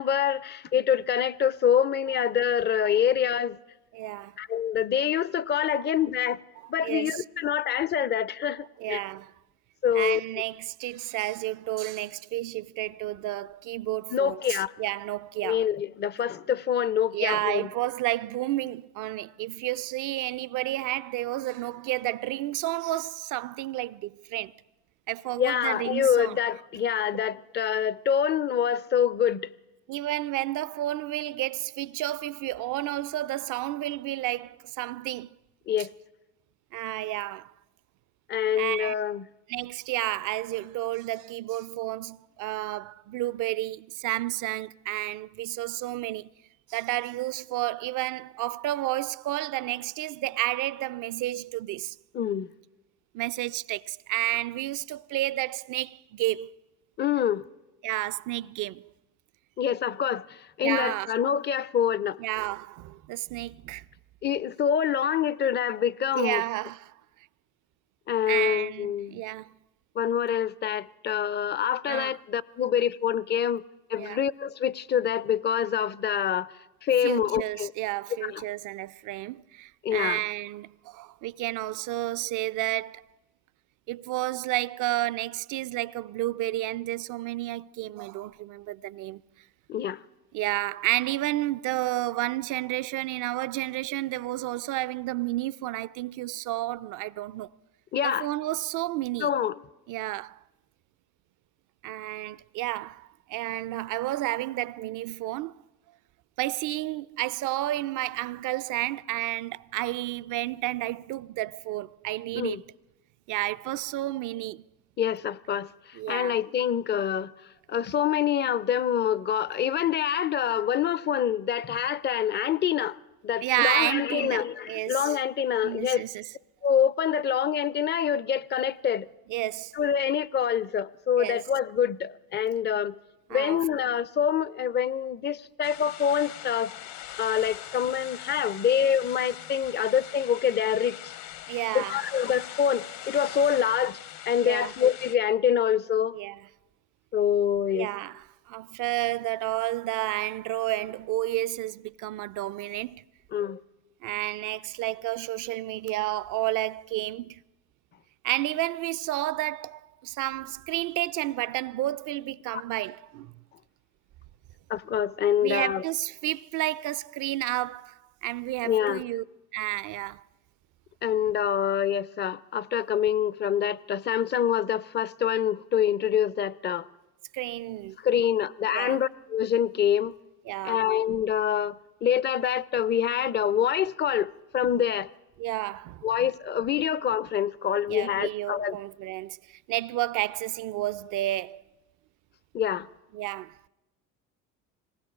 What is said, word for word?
Remember, it would connect to so many other uh, areas, Yeah. and they used to call again back, but we used Yes. to not answer that. Yeah. So, And next, it's as you told, next we shifted to the keyboard Nokia, phones. Yeah, Nokia. mainly the first phone, Nokia Yeah, phone. it was like booming on. If you see anybody had, there was a Nokia. That ring sound was something like different. I forgot the Yeah, ring you sound. that yeah that uh, tone was so good. Even when the phone will get switch off, if you on also, the sound will be like something. Yes, Ah, yeah. and And uh, next, yeah, as you told, the keyboard phones, uh, Blueberry, Samsung, and we saw so many that are used for even after voice call. The next is they added the message to this mm, message text, and we used to play that snake game. mm, Yeah, snake game. yes, of course. In that Yeah, uh, Nokia phone, yeah, the snake. i- so long it would have become, Yeah, and and yeah, one more else that uh, after uh, that the Blueberry phone came, yeah. everyone switched to that because of the fame. Futures, Okay, yeah, yeah, futures and a frame. yeah, And we can also say that it was like a next is like a Blueberry, and there's so many I came, I don't remember the name. yeah. Yeah, and even the one generation in our generation, there was also having the mini phone. I think you saw, no, I don't know. The Yeah, phone was so mini. so Yeah, and yeah, and I was having that mini phone. By seeing, I saw in my uncle's hand, and I went and I took that phone. I need mm, it. Yeah, it was so mini. yes, of course. And Yeah. I think uh, uh, so many of them got, even they had uh, one more phone that had an antenna, that long Yeah, antenna, antenna. long Yes. antenna. Yes, Yes, yes, yes. if you open that long antenna, you'd get connected Yes. to any calls. So that Yes. was good. And um, when Uh, uh, so m- uh, when this type of phones uh, uh, like someone have, they might think others think okay they are rich yeah. because of that phone. It was so large and they had Yeah. so big antenna also. Yeah. So yes, Yeah. After that, all the Android and O S has become a dominant. mm, And next, like a social media, all I came. And even we saw that some screen touch and button both will be combined. of course. And We have uh, to sweep like a screen up, and we have to yeah, use. Ah, yeah. and uh, yes. Uh, after coming from that, uh, Samsung was the first one to introduce that. Uh, Screen. screen. The Yeah. Android version came, Yeah. and uh, later that uh, we had a voice call from there. Yeah. Voice uh, video conference call we Yeah. had. Video Our, conference. Network accessing was there. yeah, Yeah.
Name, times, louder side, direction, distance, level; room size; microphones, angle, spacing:
voice 1, 0.0-3.6 4.4-6.4 6.7-9.0 9.8-10.2 14.1-14.7 15.4-17.7 25.4-29.5 35.7-35.9 38.3-39.3 52.1-52.5 57.0-57.5 59.6-62.2 64.2-66.4 68.1-69.2 70.0-73.6 73.9-76.5 76.8-77.7 78.2-78.4 79.8-80.2 89.7-90.0 97.9-98.3 99.2-99.6 112.3-112.6 115.0-117.3 117.7-123.0 123.2-126.0 126.6-129.1 129.8-133.0 133.3-136.8 137.2-141.1 141.7-144.0 144.3-146.2 147.1-147.9 153.3-153.6 162.5-162.6 164.7-165.8 168.6-169.0 171.0-176.9 178.0-180.1 180.6-185.1 186.0-188.8 192.5-192.9, left 9 dB, 25° left, 0.4 m, -26 dB
voice 2, 3.9-4.4 6.8-7.2 8.8-9.3 9.9-15.6 17.1-24.6 25.1-26.3 29.9-35.3 35.8-35.9 36.7-37.5 38.6-38.9 39.5-46.3 46.7-52.0 53.1-56.6 57.8-58.9 60.6-61.1 62.2-63.9 66.1-67.0 68.3-69.5 71.9-72.2 74.0-74.2 77.0-83.0 83.9-89.2 90.3-97.5 98.0-99.3 99.9-100.4 101.8-105.5 106.4-112.6 113.3-114.6 115.9-116.4 123.4-125.2 125.6-126.2 129.3-129.8 131.2-131.4 133.3-133.7 141.5-142.0 144.4-144.7 146.1-146.4 147.7-153.0 154.0-157.4 158.2-163.3 165.4-169.2 169.5-170.2 177.3-178.0 178.7-179.0 180.5-180.8 185.4-186.1 187.9-191.6 193.1-193.5, right 16 dB, 40° right, 0.4 m, -31 dB
sound 1, 135.6-145.2, left 12 dB, 60° left, 1.0 m, -42 dB
26.5 x 19.0 x 2.4 m
hypercardioid pair, 55°, 49 cm